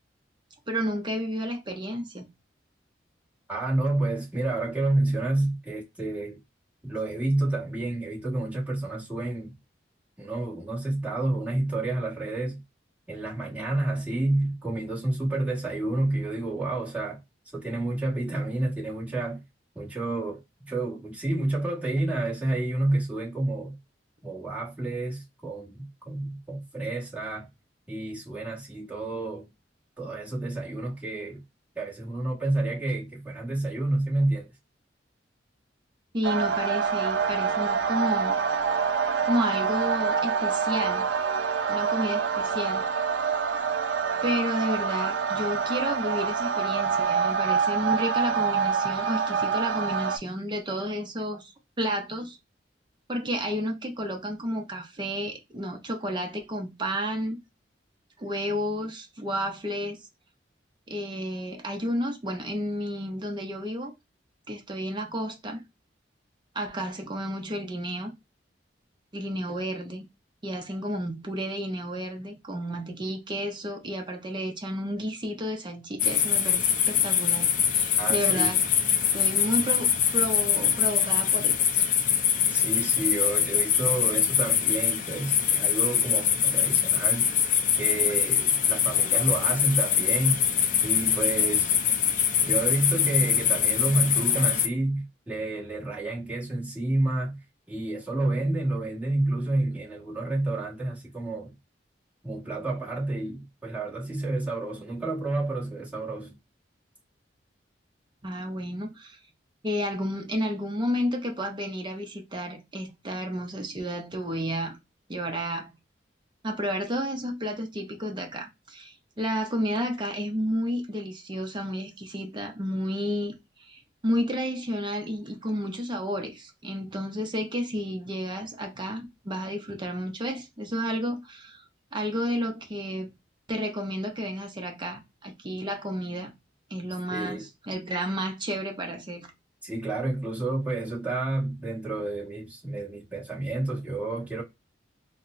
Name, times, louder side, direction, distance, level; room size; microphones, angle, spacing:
voice 1, 0.7-2.3 36.1-38.4 39.3-41.0 41.7-42.8 44.2-52.4 53.1-57.4 58.2-60.0 60.9-63.9 64.5-65.6 66.5-68.1 69.1-70.0 70.4-78.6 79.1-81.9 108.2-109.2 109.6-114.8 115.1-115.7 116.4-123.3 123.6-131.6 131.9-133.1 133.5-136.3 136.7-139.3, equal, 25° right, 0.6 m, -31 dB
voice 2, 3.5-6.4 6.8-9.5 10.2-12.6 13.1-17.2 17.5-19.4 19.7-23.8 24.2-27.5 27.9-29.5 30.0-31.4 31.7-34.5 78.0-78.5 82.5-87.3 87.8-90.4 90.8-91.7 92.4-97.4 97.7-101.5 102.2-106.4 137.1-137.4 139.6-144.4, right 2 dB, 10° right, 1.3 m, -29 dB
sound 1, 36.2-50.2, right 6 dB, 80° right, 0.4 m, -26 dB
sound 2, 76.0-94.7, left 8 dB, 45° left, 0.4 m, -23 dB
4.1 x 2.1 x 2.4 m
head